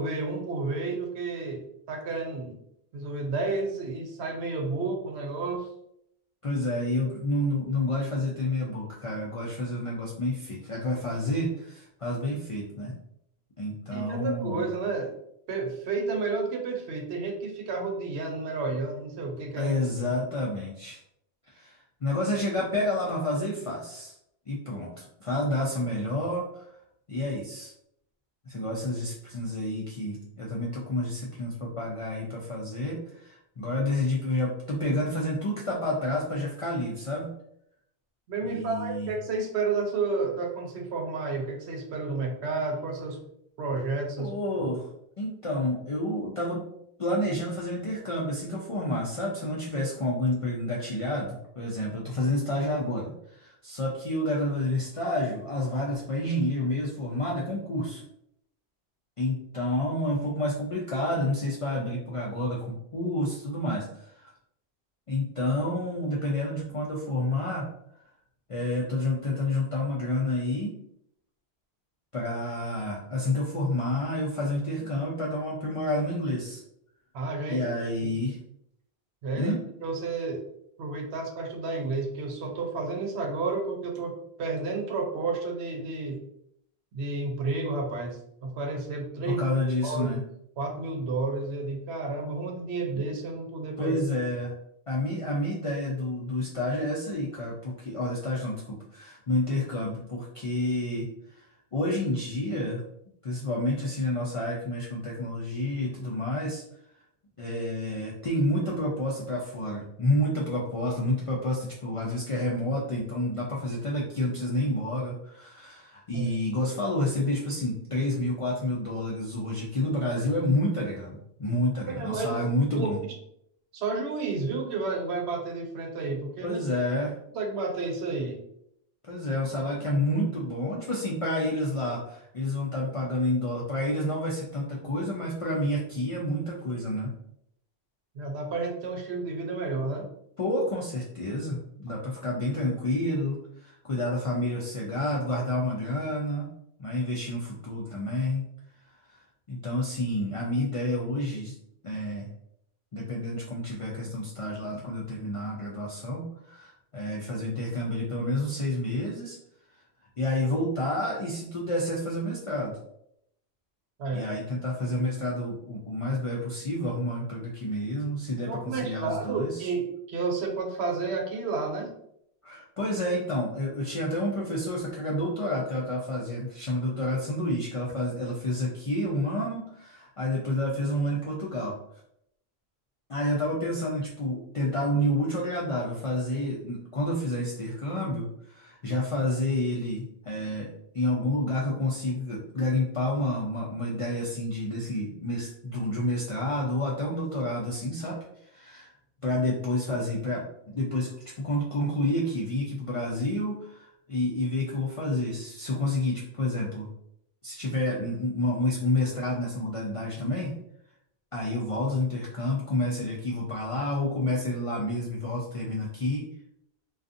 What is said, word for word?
ver um por vez do que tá querendo resolver dez e sai meia boca o negócio. Pois é, e eu não, não, não gosto de fazer ter meia boca, cara. Eu gosto de fazer o negócio bem feito. Já que vai fazer, faz bem feito, né? E outra Então, coisa, né? Perfeito é melhor do que perfeito. Tem gente que fica rodeando, mergulhando, não sei o que, querendo. exatamente. O negócio é chegar, pega lá pra fazer e faz. E pronto. Faz, dá seu melhor e é isso. Você gosta dessas disciplinas aí que eu também tô com umas disciplinas pra pagar aí pra fazer. Agora eu decidi que eu já tô pegando e fazendo tudo que tá pra trás pra já ficar livre, sabe? Bem, me fala aí, o que é que E você espera da sua, da, quando se formar aí? O que é que você espera do mercado? Quais são os seus projetos, seus... Pô, então, eu tava planejando fazer um intercâmbio assim que eu formasse, sabe? Se eu não tivesse com algum emprego engatilhado, por exemplo, eu tô fazendo estágio agora. Só que o lugar que eu tô fazendo estágio, as vagas para engenheiro mesmo formado é concurso. Então é um pouco mais complicado, não sei se vai abrir por agora concurso e tudo mais. Então, dependendo de quando eu formar, é, tô jun- tentando juntar uma grana aí para assim que eu formar, eu fazer um intercâmbio para dar uma aprimorada no inglês. Ah, já E ia, aí, já ia dizer hum? que você aproveitasse para estudar inglês, porque eu só estou fazendo isso agora porque eu estou perdendo proposta de, de, de emprego, rapaz. Ofereceram Por três mil causa disso, dólares, né? quatro mil dólares. Eu digo, caramba, um dinheiro desse eu não poder pegar. Pois é, a, mi, a minha ideia do, do estágio é essa aí, cara, porque, olha, estágio não, desculpa, no intercâmbio, porque hoje em dia, principalmente assim na nossa área que mexe com tecnologia e tudo mais, é, tem muita proposta para fora, muita proposta, muita proposta, tipo, às vezes que é remota, então dá para fazer até daqui, não precisa nem ir embora. E, igual você falou, receber, tipo assim, três mil, quatro mil dólares hoje aqui no Brasil é muita grana, muita grana, é um salário muito bom. Só juiz, viu, que vai, vai bater de frente aí, porque não Pois é. consegue bater isso aí. Pois é, um salário que é muito bom. Tipo assim, para eles lá, eles vão estar me pagando em dólar. Para eles não vai ser tanta coisa, mas para mim aqui é muita coisa, né? Já dá para a gente ter um estilo de vida melhor, né? Pô, com certeza. Dá para ficar bem tranquilo, cuidar da família sossegado, guardar uma grana, né? Investir no futuro também. Então, assim, a minha ideia hoje, é, dependendo de como tiver a questão do estágio lá quando eu terminar a graduação, é fazer o intercâmbio ali pelo menos uns seis meses. E aí voltar e, se tudo der certo, fazer o mestrado. E É. aí tentar fazer o mestrado o, o mais breve possível, arrumar um emprego aqui mesmo, se der para Um conciliar os mestrado dois. que, que você pode fazer aqui e lá, né? Pois é, então, eu, eu tinha até uma professora, só que era doutorado que ela estava fazendo, que chama doutorado de sanduíche, que ela, faz, ela fez aqui um ano, aí depois ela fez um ano em Portugal. Aí eu tava pensando, tipo, tentar unir o útil ao agradável, fazer, quando eu fizer esse intercâmbio, já fazer ele é, em algum lugar que eu consiga garimpar uma, uma, uma ideia, assim, de, desse, mes- de um de um mestrado ou até um doutorado, assim, sabe? Para depois fazer, para depois, tipo, quando concluir aqui, vir aqui pro Brasil e, e ver o que eu vou fazer. Se eu conseguir, tipo, por exemplo, se tiver um, uma- um um mestrado nessa modalidade também, aí eu volto no intercâmbio, começo ele aqui, vou para lá, ou começo ele lá mesmo e volto, termino aqui.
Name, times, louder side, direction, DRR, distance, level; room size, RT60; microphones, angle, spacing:
voice 1, 0.0-2.6 2.9-5.7 13.9-15.1 15.5-19.7 38.3-43.2 43.6-44.3 77.1-77.6 78.0-78.1 79.2-79.5 79.8-80.4 80.8-86.2 86.9-89.4 89.8-90.1 90.6-94.0 116.1-116.3 121.9-122.4 122.7-123.2 123.7-126.6 127.3-128.4 138.1-140.1 164.0-164.3 168.5-171.9, right 3 dB, 80° right, 2 dB, 0.8 m, -31 dB
voice 2, 6.4-12.9 13.6-14.7 19.6-21.0 21.5-24.1 24.5-26.6 27.1-27.7 28.5-37.3 38.4-39.1 44.2-44.9 45.2-46.6 47.0-58.0 59.2-64.3 65.1-68.0 68.5-70.8 72.1-76.6 77.5-78.4 79.4-79.6 89.2-90.2 93.0-93.1 93.8-94.5 94.9-101.5 101.7-102.8 103.2-106.6 107.4-123.0 126.4-127.2 129.0-137.1 140.4-146.5 146.8-148.4 149.1-149.2 149.5-151.5 151.8-152.3 152.9-159.4 160.2-162.8 164.1-169.7 172.4-181.8 183.1-198.2 198.5-198.9 199.2-206.9 207.4-210.5 211.3-216.3, left 1 dB, 60° left, -4 dB, 0.3 m, -29 dB
2.5 x 2.3 x 2.4 m, 0.74 s
omnidirectional pair, 1.1 m